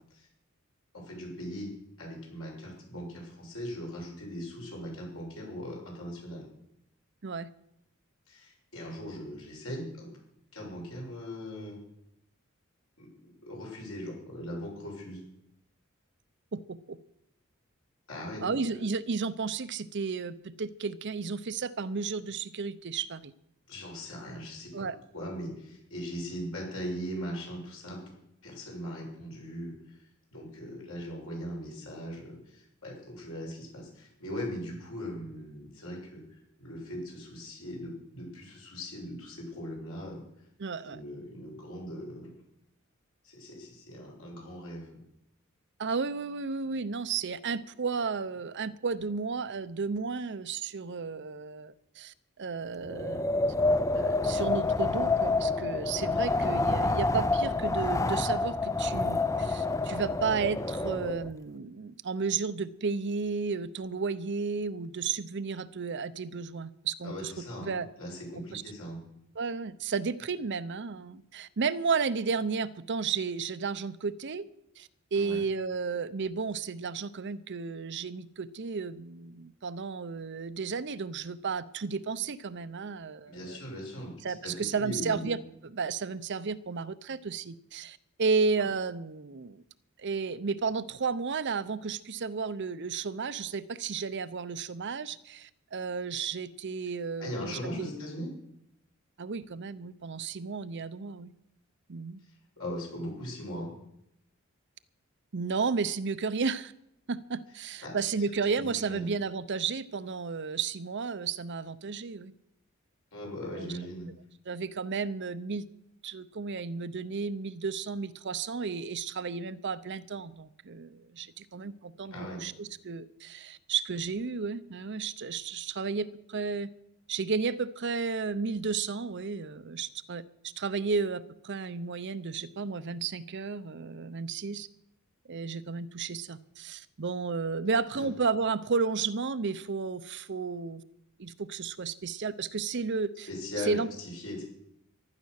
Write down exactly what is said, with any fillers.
En fait, je payais avec ma carte bancaire française, je rajoutais des sous sur ma carte bancaire au heu, internationale. Ouais. Et un jour, je j'essaye, hop, carte bancaire, heu mmh, refusée, genre, heu, la banque refuse. Ah ouais, Ah donc oui, ils heu ils ils ont pensé que c'était, heu, peut-être quelqu'un ils ont fait ça par mesure de sécurité, je parie. J'en sais rien, je sais pas Ouais. pourquoi, mais et j'ai essayé de batailler, machin, tout ça, p personne m'a répondu. Donc heu, là, j'ai envoyé un message, heu, bref, donc je verrai ce qui se passe. Mais ouais, mais du coup, hem, c'est vrai que le fait de se soucier de de plus se soucier de tous ces problèmes-là, heu, Ouais, c'est ouais. une une grande, heu, c'est c'est c'est c'est un un grand rêve. Ah oui, oui, oui, oui, oui, non, c'est un poids, heu, un poids de moi heu, de moins, heu, sur, heu heu heu, sur notre dos, quoi. Parce que c'est vrai qu'il y a il y a pas pire que de de savoir que tu tu vas pas être, hem, en mesure de payer, heu, ton loyer ou de subvenir à te à tes besoins. Parce qu'on Ah ouais, peut se c'est ça, retrouver hein. à Là, c'est on peut compliqué se ça, hein. ouais, ouais, ça déprime même, hein. Même moi l'année dernière, pourtant j'ai j'ai de l'argent de côté Ouais. et heu, mais bon, c'est de l'argent quand même que j'ai mis de côté, hem, pendant, heu, des années, donc je veux pas tout dépenser quand même, hein, Bien heu, sûr, bien sûr, ça petit à parce que ça va me petit, servir, oui. bah, ça va me servir pour ma retraite aussi et Ouais. hem et mais pendant trois mois là, avant que je puisse avoir le le chômage, je savais pas que si j'allais avoir le chômage, heu, j'étais, Ah, il y a un heu, chômage aux j'avais États-Unis? ah oui, quand même, oui, pendant six mois, on y a droit, oui. Mmh mh. Ah ouais, c'est pas beaucoup six mois, hein. Non, mais c'est mieux que rien. Ah, Bah, c'est c'est mieux que rien. c'est Moi, ça m'a quand même bien avantagé pendant, heu, six mois, heu, ça m'a avantagé, oui. Ouais, bah, ouais, Heu, j'imagine. j'avais j'avais quand même, heu, mille t combien? Il me donnait mille deux cents-mille trois cents et et je travaillais même pas à plein temps, donc heu, j'étais quand même contente de Ah ouais. toucher ce que ce que j'ai eu, ouais. Ouais, ouais, je t je je travaillais à peu près j'ai gagné à peu près, heu, mille deux cents, oui, heu, je tra je travaillais, heu, à peu près à une moyenne de, je sais pas moi, vingt-cinq heures, heu, vingt-six et j'ai quand même touché ça. Bon, heu, mais après on Ouais. peut avoir un prolongement, mais il faut faut il faut que ce soit spécial parce que c'est le c'est Spécial, l'em justifié et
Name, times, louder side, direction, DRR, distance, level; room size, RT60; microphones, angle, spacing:
voice 1, 0.9-1.7 2.0-6.5 8.3-10.1 10.5-11.8 13.0-13.1 13.4-15.2 18.1-18.6 23.7-24.9 25.1-28.0 28.4-29.7 30.3-40.2 40.9-42.3 43.2-45.0 56.3-56.4 67.0-67.7 68.0-69.0 75.1-75.4 83.3-84.1 84.4-85.2 88.6-88.7 97.2-98.3 102.6-103.7 107.8-108.0 108.6-109.1 113.1-114.1 122.1-122.4 137.9-138.1 143.3-144.4, equal, 70° left, -2 dB, 6.9 m, -39 dB
voice 2, 16.5-17.0 18.4-23.3 24.7-25.0 40.6-41.0 45.8-53.3 53.9-67.3 67.6-67.9 68.5-68.6 69.3-74.4 74.8-83.6 84.2-89.6 90.0-97.9 99.2-101.3 101.9-102.2 105.3-106.7 107.1-112.3 113.5-113.7 114.5-115.7 116.0-126.7 127.1-134.7 135.3-140.8 141.2-143.3 143.6-143.9, right 5 dB, 55° right, 14 dB, 0.7 m, -33 dB
Wind, 52.9-61.3, left 3 dB, 15° left, 0.5 m, -28 dB
15.0 x 12.0 x 6.5 m, 0.78 s
head